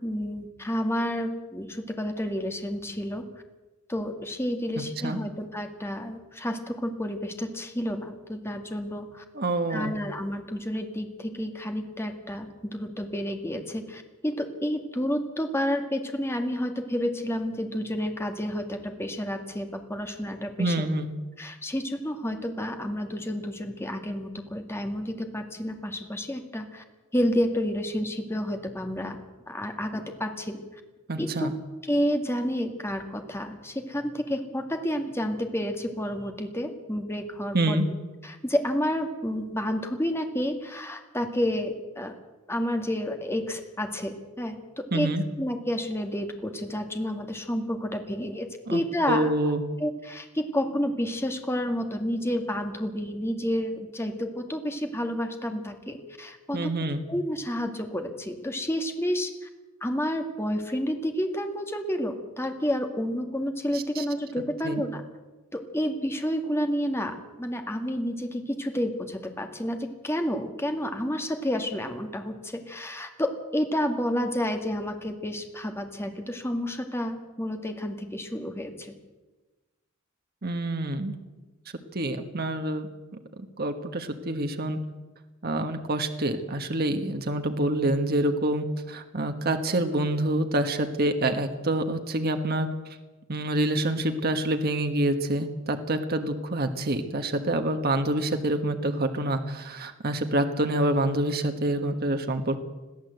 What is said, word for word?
উম হ্যাঁ, আমার সত্যি কথা একটা রিলেশন ছিল। তো সেই রিলেশনে আচ্ছা। হয়তোবা একটা স্বাস্থ্যকর পরিবেশটা ছিল না। তো যার জন্য তার ও! আর আমার দুজনের দিক থেকেই খানিকটা একটা দূরত্ব বেড়ে গিয়েছে। কিন্তু এই দূরত্ব বাড়ার পেছনে আমি হয়তো ভেবেছিলাম যে দুজনের কাজের হয়তো একটা প্রেশার আছে বা পড়াশোনার একটা হুম, প্রেশার হুম। সেজন্য হয়তোবা আমরা দুজন দুজনকে আগের মতো করে টাইমও দিতে পারছি না। পাশাপাশি একটা হেলথি একটা রিলেশনশিপ এও হয়তোবা আমরা আ আগাতে পারছি না। আচ্ছা। কিন্তু কে জানে কার কথা? সেখান থেকে হঠাৎই আমি জানতে পেরেছি পরবর্তীতে ব্রেক হওয়ার হুম। পরে যে আমার উম বান্ধবী নাকি তাকে আ আমার যে এক্স আছে, হ্যাঁ? তো হু, হু। এক্স নাকি আসলে ডেট করছে যার জন্য আমাদের সম্পর্কটা ভেঙে গিয়েছে। এটা ওহহো! আসলে কি কখনো বিশ্বাস করার মতো নিজের বান্ধবী, নিজের চাইতে কত বেশি ভালোবাসতাম তাকে। কত হুম, হুম। কিছুই না সাহায্য করেছি। তো শেষমেশ আমার বয়ফ্রেন্ড এর দিকেই তার নজর গেল। তার কি আর অন্য কোন ছেলের ইস! দিকে নজর যেতে সত্যি। পারল না? তো এই বিষয়গুলা নিয়ে না মানে আমি নিজেকে কিছুতেই বোঝাতে পারছি না যে কেন? কেন আমার সাথে আসলে এমনটা হচ্ছে? তো এটা বলা যায় যে আমাকে বেশ ভাবাচ্ছে আরকি। তো সমস্যাটা মূলত এখান থেকে শুরু হয়েছে। হুম। সত্যি আপনার আ গল্পটা সত্যি ভীষণ আ মানে কষ্টের। আসলেই যেমনটা বললেন যে এরকম আ কাছের বন্ধু তার সাথে এ এক তো হচ্ছে গিয়ে আপনার উম রিলেশনশিপটা আসলে ভেঙে গিয়েছে। তার তো একটা দুঃখ আছেই। তার সাথে আবার বান্ধবীর সাথে এরকম একটা ঘটনা। আ সে প্রাক্তনী আবার বান্ধবীর সাথে এরকম একটা সম্পর্ক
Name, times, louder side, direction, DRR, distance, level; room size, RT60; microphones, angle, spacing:
voice 1, 0.0-3.3 3.9-9.2 9.7-20.8 21.4-26.8 27.1-29.2 29.5-30.8 31.2-31.5 31.8-37.8 38.2-42.1 42.5-45.1 45.4-49.5 49.8-56.7 57.1-59.5 59.8-65.0 65.5-79.0, equal, 10° left, 5 dB, 2.1 m, -30 dB
voice 2, 4.7-5.2 9.3-9.9 20.6-21.1 31.1-31.5 37.5-37.8 44.9-45.2 48.7-48.8 49.1-49.6 56.5-57.0 63.7-64.0 64.6-64.8 80.4-81.2 81.9-82.9 83.6-84.8 85.4-92.7 93.3-102.6, right 1 dB, 50° right, 6 dB, 1.5 m, -27 dB
22.0 x 15.0 x 8.0 m, 1.2 s
head